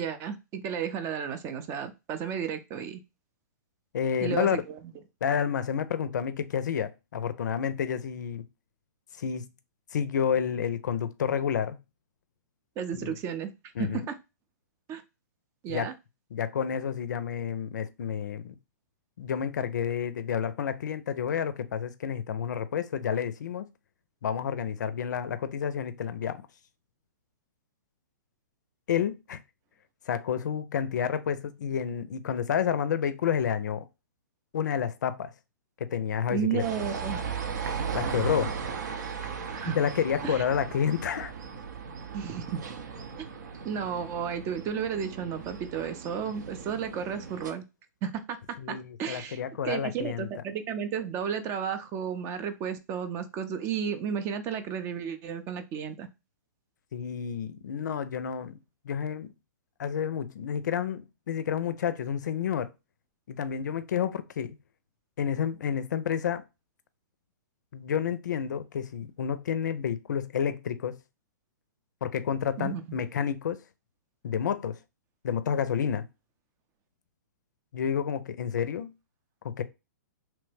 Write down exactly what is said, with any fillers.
Ya. ¿Y qué le dijo a la del almacén? O sea, pásame directo y, y Eh, no, luego no, se quedó. la del almacén me preguntó a mí que qué hacía. Afortunadamente ella sí, sí siguió el, el conducto regular. Las Y, instrucciones. ujú, ya, Ya. ya con eso sí ya me, me- me- yo me encargué de, de- de hablar con la clienta. Yo vea, lo que pasa es que necesitamos unos repuestos, ya le decimos, vamos a organizar bien la, la cotización y te la enviamos. Él sacó su cantidad de repuestos y, en, y cuando estaba desarmando el vehículo se le dañó una de las tapas que tenía esa bicicleta. No. La quebró y se la quería cobrar a la clienta. No, y tú, tú le hubieras dicho, no, papito, eso, eso le corre a su rol. Sí, se la quería cobrar Que a la imagínate, o sea, clienta. prácticamente es doble trabajo, más repuestos, más cosas. Y imagínate la credibilidad con la clienta. Sí, no, yo no, yo he- hace mucho, ni siquiera, un- ni siquiera un muchacho, es un señor. Y también yo me quejo porque en esa, em- en esta empresa yo no entiendo que si uno tiene vehículos eléctricos, ¿por qué contratan Ujú. mecánicos de motos, de motos a gasolina? Yo digo como que, ¿en serio? ¿Con qué?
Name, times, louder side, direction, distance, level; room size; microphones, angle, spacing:
voice 1, 0.0-3.0 4.2-4.8 12.8-13.5 13.8-14.2 14.9-15.0 15.6-15.9 36.3-37.2 39.5-39.8 40.2-40.4 42.1-42.6 43.6-47.6 48.0-56.1 72.6-72.8, right 7 dB, 25° right, 0.4 m, -33 dB
voice 2, 3.9-4.6 5.2-8.4 9.2-9.5 9.9-11.8 12.9-13.2 13.8-14.1 15.7-15.9 16.3-18.6 19.2-23.7 24.2-26.4 28.9-29.4 30.1-33.9 34.5-35.3 35.8-36.6 37.9-38.5 39.6-41.3 48.6-50.3 56.9-58.6 58.9-59.3 59.8-62.7 63.3-64.6 65.2-66.4 67.7-71.0 72.0-73.6 74.2-74.8 75.2-76.0 77.7-78.9 79.4-79.6, left 8 dB, 75° left, 0.4 m, -30 dB
sound 1, 36.6-47.5, right 5 dB, 70° right, 0.6 m, -37 dB
3.0 x 2.1 x 3.2 m
hypercardioid pair, 135°, 10 cm